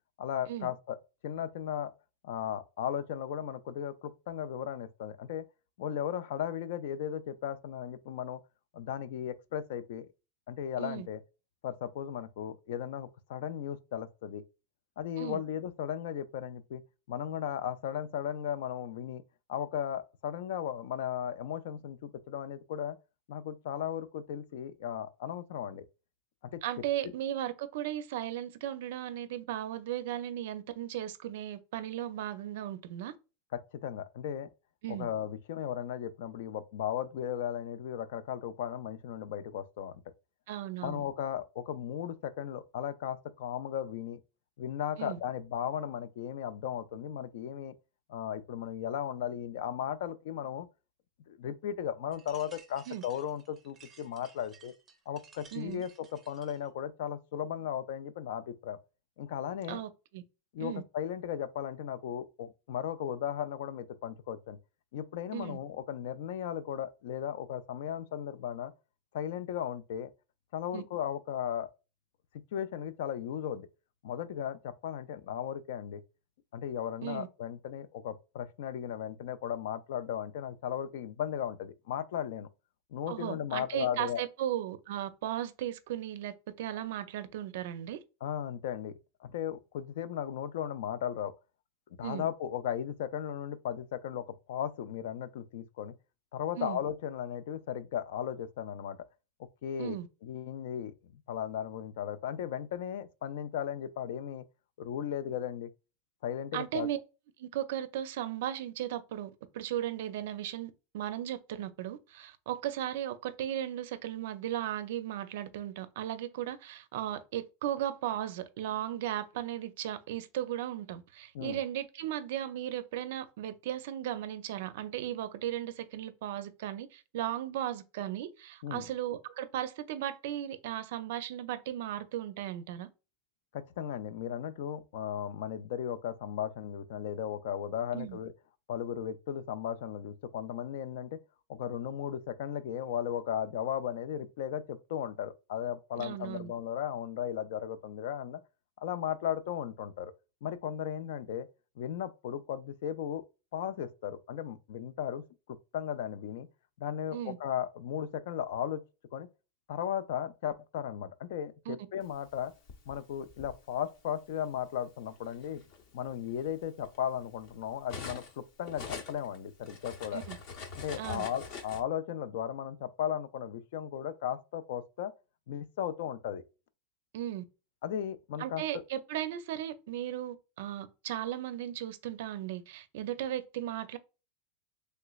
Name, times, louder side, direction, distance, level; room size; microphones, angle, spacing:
voice 1, 0.2-1.0 1.2-1.9 2.2-5.5 5.8-8.4 8.7-10.1 10.5-11.2 11.6-14.4 15.0-16.8 17.1-19.2 19.5-23.0 23.3-25.8 26.5-26.6 27.0-27.1 33.5-34.5 34.9-40.1 40.8-44.2 44.6-47.7 48.1-50.7 51.3-54.7 55.1-58.8 59.2-59.8 60.5-64.6 64.9-68.7 69.1-70.1 70.5-71.7 72.5-73.7 74.0-76.0 76.5-82.5 82.9-84.2 88.2-88.9 89.2-91.3 92.0-95.9 96.3-99.0 99.6-104.4 104.8-105.7 106.2-106.9 121.3-121.6 128.6-128.8 133.5-138.3 138.7-141.2 141.5-148.4 148.8-150.1 150.4-151.5 151.8-153.2 153.5-156.5 156.8-158.8 159.1-159.3 159.7-162.5 162.9-165.6 165.9-170.2 170.7-175.1 175.5-176.4 177.8-178.8, left 9 dB, 75° left, 0.3 m, -36 dB
voice 2, 26.6-33.1 34.8-35.1 40.5-41.0 45.0-45.2 52.9-53.0 55.5-55.8 59.7-60.2 60.6-60.8 65.3-65.6 70.7-70.8 77.0-77.3 83.1-88.0 92.0-92.2 96.6-96.8 99.8-100.1 106.5-107.0 107.4-132.9 137.9-138.2 146.0-146.5 157.1-157.4 161.7-161.8 170.1-170.4 171.0-171.3 177.1-177.4 178.4-184.0, right 12 dB, 70° right, 0.4 m, -36 dB
sound 1, 52.1-56.7, right 5 dB, 20° right, 0.5 m, -57 dB
Cutlery silverware, 162.3-163.6 164.5-164.7 165.1-168.4 168.6-171.8, left 5 dB, 50° left, 0.7 m, -45 dB
3.2 x 3.0 x 2.3 m
supercardioid pair, 150°, 0 cm